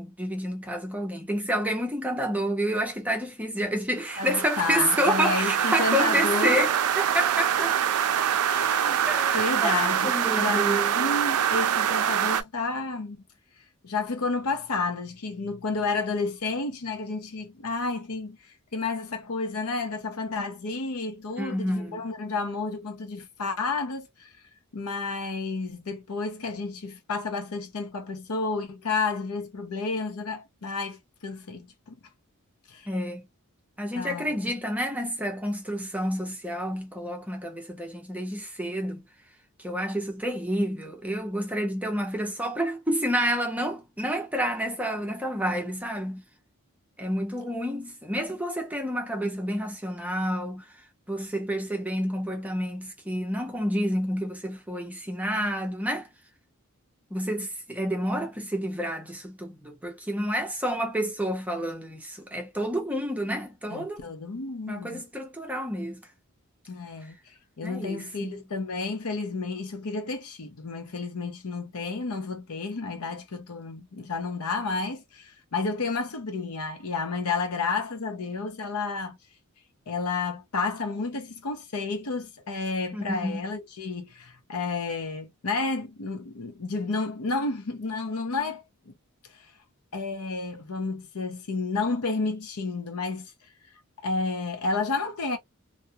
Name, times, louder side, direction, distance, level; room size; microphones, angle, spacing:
voice 1, 0.0-7.8 9.1-10.9 21.4-22.0 32.9-33.2 33.8-39.0 39.6-46.2 47.0-50.7 51.1-56.1 57.1-64.0 64.7-66.0 67.6-68.4 82.9-83.4, equal, 5° right, 0.7 m, -29 dB
sound 1, 4.0-12.4, right 9 dB, 75° right, 0.4 m, -25 dB
voice 2, 4.2-6.6 7.6-7.7 8.5-9.1 9.3-13.2 13.8-18.4 18.7-24.3 24.7-32.0 32.7-32.9 34.0-34.5 63.7-65.0 66.7-67.2 67.6-79.2 79.9-88.9 89.9-93.3 94.0-95.4, left 3 dB, 75° left, 0.7 m, -31 dB
2.3 x 2.1 x 2.7 m
head